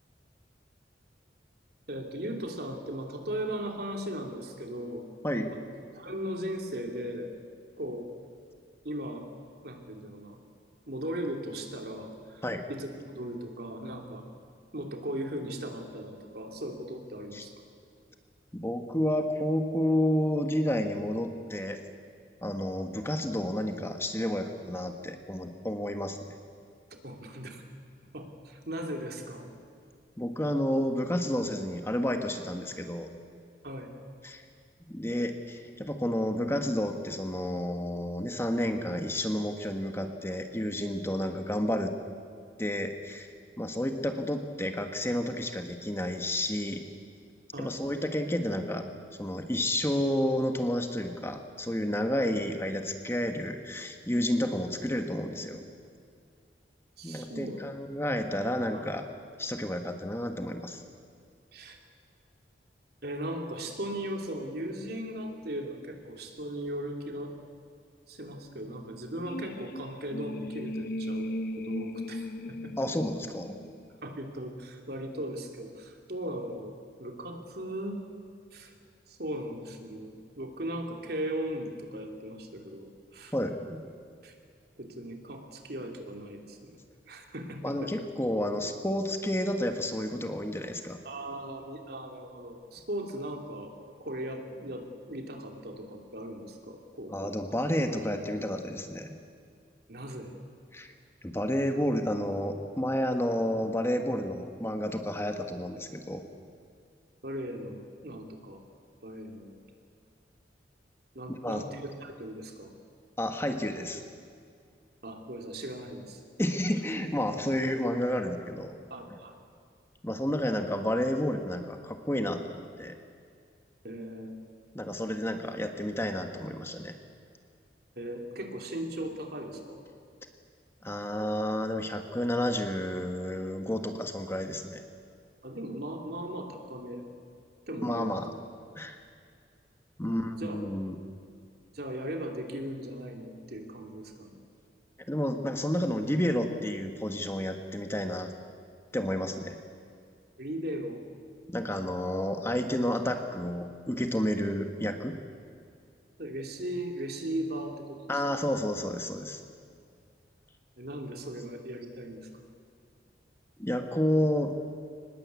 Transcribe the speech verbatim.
えっと、ゆうとさんって、まあ、例えばの話なんですけど、はい。まあ、自分の人生で、こう、今、なんて言うんだろうな、戻れるとしたらはい。いつ戻るとか、なんか、もっとこういう風にしたかったなとか、そういうことってありますか？僕は高校時代に戻って、あの、部活動を何かしてればよかったなって思い、思いますね。そうなんだ。あ、なぜですか？僕はあの、部活動せずにアルバイトしてたんですけど、はい。で、やっぱこの部活動ってその、ね、さんねんかん一緒の目標に向かって友人となんか頑張るって、まあそういったことって学生の時しかできないし、やっぱそういった経験ってなんか、その一生の友達というか、そういう長い間付き合える友人とかも作れると思うんですよ。って考そう。えたらなんかしとけばよかったなって思います。え、なんか人による、そう、友人がっていうのは結構人による気がしますけど、なんか自分は結構関係どんどん切れてっちゃうことが多くて。あ、そうなんですか。割と、割とですけど、どうなのかな。部活、そうなんですよね。僕なんか軽音部とかやってましたけど、はい。別にか付き合いとかないですね。まあでも結構あのスポーツ系だとやっぱそういうことが多いんじゃないですか。あーにあー、なるほど。スポーツなんか、これや、やりたかったとかってあるんですか、高ああ、でも校バレエとかやってみたかったですね。で。なぜ？バレーボール、あの、前あの、バレーボールの漫画とか流行ったと思うんですけど、バレエのなんとか、バレエのなん、まあ、なんていうタイトルですか？あ、ハイキューです。あ、ごめんなさい、知らないです。まあ、そういう漫画があるんですけど、あ、まあ、その中でなんかバレーボールってなんかかっこいいなと思って、えー、なんかそれでなんかやってみたいなと思いましたね。えー、結構身長高いですか？あー、でもひゃくななじゅうごとかそんくらいですね。あ、でもまあまあまあ高めでもないのか。まあまあ、うーじゃあ、ん。じゃあやればできるんじゃないのっていう感じですかね。でもなんかその中でもリベロっていうポジションをやってみたいなって思いますね。リベロ、なんかあのー相手のアタックを受け止める役。レシ、レシーバーってことですか？ああ、そうそうそうです、そうです。え、なんでそれがやりたいんですか？いや、こ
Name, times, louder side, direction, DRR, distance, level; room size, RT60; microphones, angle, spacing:
voice 1, 1.9-5.1 5.3-5.6 5.9-7.3 7.8-8.1 8.8-9.3 9.6-10.4 10.9-12.4 12.7-14.3 14.7-17.5 27.0-27.6 28.1-29.5 33.6-33.9 47.5-47.8 57.0-57.6 58.7-58.8 61.5-61.8 63.0-67.3 68.1-71.3 71.6-72.7 74.0-76.7 77.0-78.0 78.5-78.7 79.1-82.9 83.1-83.3 84.2-84.3 84.8-86.8 87.1-87.9 91.0-93.7 94.0-97.4 99.9-100.4 107.2-108.6 109.0-109.6 111.1-112.8 115.0-116.2 118.9-119.3 123.8-124.3 128.0-129.8 135.4-137.1 137.7-138.2 140.0-140.7 141.7-144.3 150.4-151.0 156.2-158.2 160.8-162.4, right 1 dB, 60° right, 3 dB, 3.0 m, -38 dB
voice 2, 18.5-21.8 22.4-26.2 30.2-33.1 34.2-34.4 34.9-41.9 42.6-43.3 43.6-46.8 47.6-48.9 49.2-55.6 57.0-59.1 59.4-60.8 72.8-73.6 83.3-83.8 87.6-91.0 97.1-99.2 100.7-100.9 101.2-106.3 111.3-111.6 113.2-114.0 116.4-118.8 120.0-122.9 124.7-127.0 130.8-134.8 137.8-138.3 138.7-139.0 140.0-141.0 145.1-148.3 148.9-149.6 151.5-155.2 158.1-159.4 163.6-164.6, left 1 dB, 15° left, 5 dB, 1.4 m, -30 dB
sound 1, 69.2-74.1, left 1 dB, 55° left, 0.9 m, -37 dB
24.5 x 20.5 x 8.4 m, 2.2 s
head